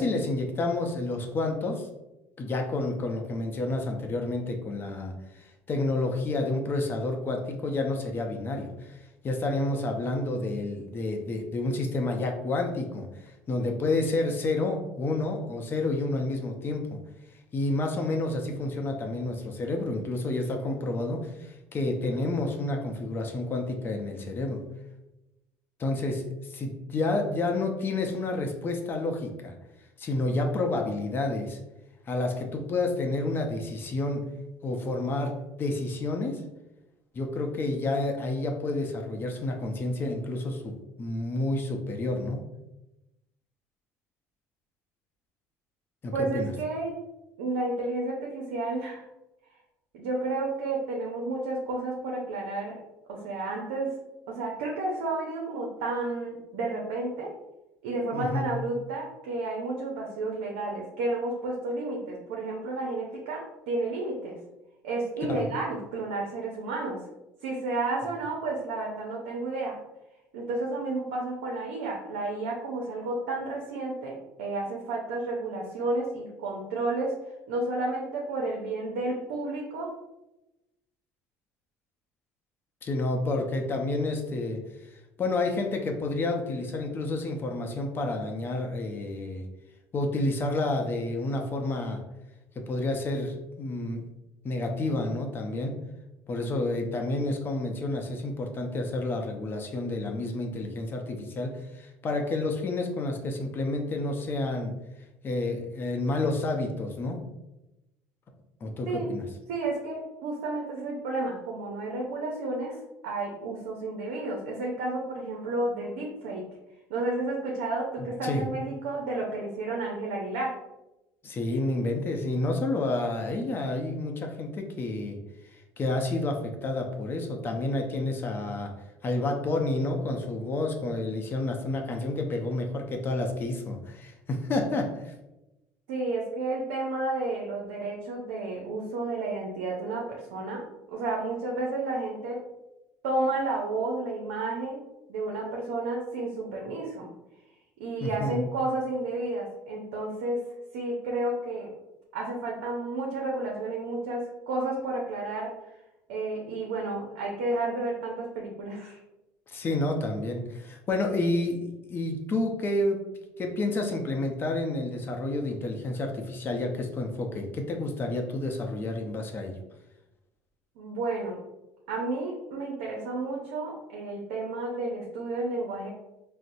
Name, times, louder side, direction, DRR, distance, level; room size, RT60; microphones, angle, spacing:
voice 1, 0.0-1.9 2.4-13.1 13.5-16.9 17.5-24.6 25.8-29.5 30.0-31.6 32.1-34.2 34.6-35.3 35.6-36.4 37.1-42.4 46.0-46.5 58.1-58.5 65.2-65.4 82.8-84.6 85.2-89.4 89.9-92.0 92.6-94.0 94.4-95.8 96.3-104.7 105.2-107.2 108.6-109.2 118.0-118.5 121.2-125.2 125.5-128.7 129.0-135.1 148.0-148.4 159.5-163.0 163.4-169.6, left 2 dB, 35° left, 3 dB, 0.6 m, -30 dB
voice 2, 46.1-47.0 47.4-49.0 49.9-52.8 53.1-54.0 54.3-57.3 57.8-64.4 64.8-67.0 67.4-69.8 70.3-77.2 77.5-79.9 108.9-109.1 109.5-116.5 116.9-120.6 135.9-142.4 143.0-144.8 145.1-147.1 147.8-150.4 150.7-151.7 152.1-155.5 156.1-159.0 170.8-171.4 171.9-175.9, right 2 dB, 85° right, -2 dB, 0.5 m, -31 dB
3.9 x 2.0 x 2.5 m, 0.96 s
supercardioid pair, 85°, 6 cm